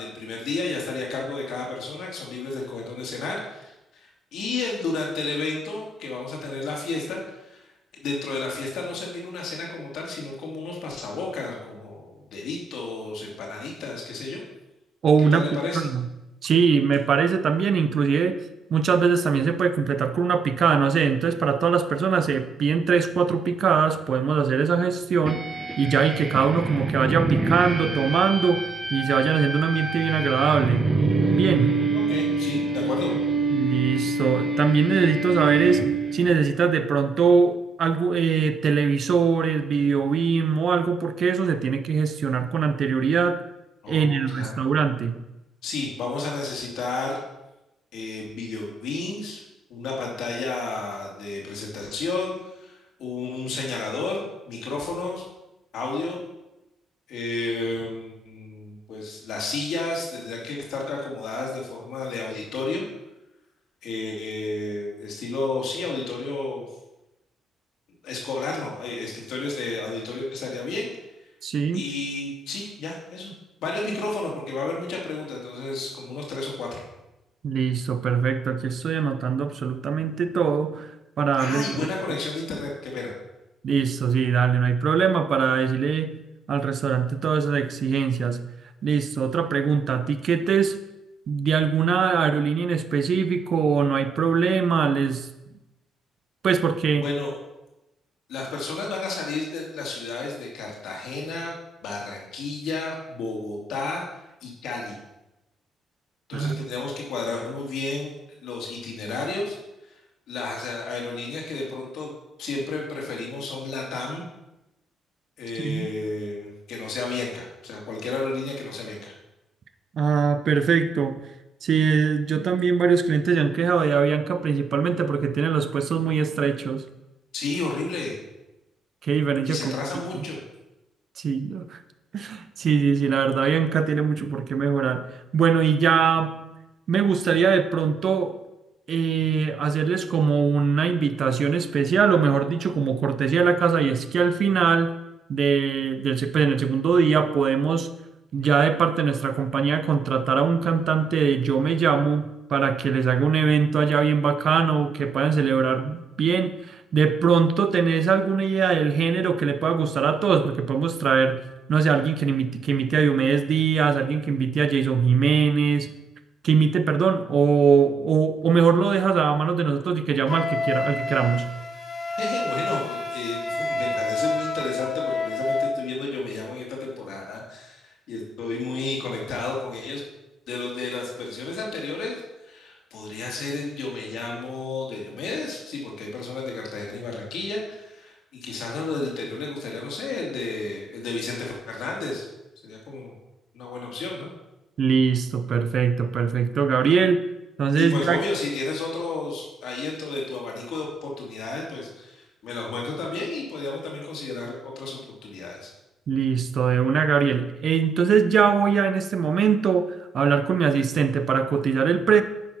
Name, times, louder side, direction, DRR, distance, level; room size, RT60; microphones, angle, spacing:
voice 1, 0.0-7.6 8.0-14.4 15.3-15.9 31.6-33.1 43.8-44.6 45.6-47.2 47.9-49.4 49.7-55.2 55.7-56.2 57.1-62.8 63.8-66.6 68.0-70.9 71.7-73.3 73.6-76.8 81.4-83.1 96.9-97.4 98.3-101.5 101.8-105.0 106.3-108.1 108.4-109.6 109.9-110.0 110.3-112.1 112.4-114.3 115.4-119.1 127.3-128.1 129.5-130.4 172.2-180.0 180.5-192.3 192.6-193.1 193.5-194.3 197.7-205.7, left 3 dB, 80° left, -1 dB, 2.5 m, -32 dB
voice 2, 15.0-16.0 16.4-18.4 18.7-25.5 25.8-30.9 31.3-31.8 33.5-35.8 36.1-43.4 43.9-45.2 71.4-71.8 77.4-80.9 81.2-81.9 83.6-86.2 86.5-88.4 88.8-90.8 91.3-95.3 96.4-97.0 106.3-106.6 115.6-115.9 119.9-121.2 121.6-126.9 129.0-129.7 130.1-130.2 131.2-131.8 132.1-135.1 135.3-136.4 136.9-138.4 138.9-145.0 145.3-147.9 148.3-161.4 161.7-165.9 166.4-171.5 194.8-197.3 197.6-198.2 206.1-212.2, right 6 dB, 60° right, 11 dB, 0.7 m, -22 dB
sound 1, 25.3-36.3, right 3 dB, 25° right, 1.1 m, -26 dB
Wind instrument woodwind instrument, 170.3-175.7, left 3 dB, 35° left, 1.6 m, -28 dB
9.8 x 4.9 x 5.7 m, 0.97 s
cardioid pair, 90°, 0 cm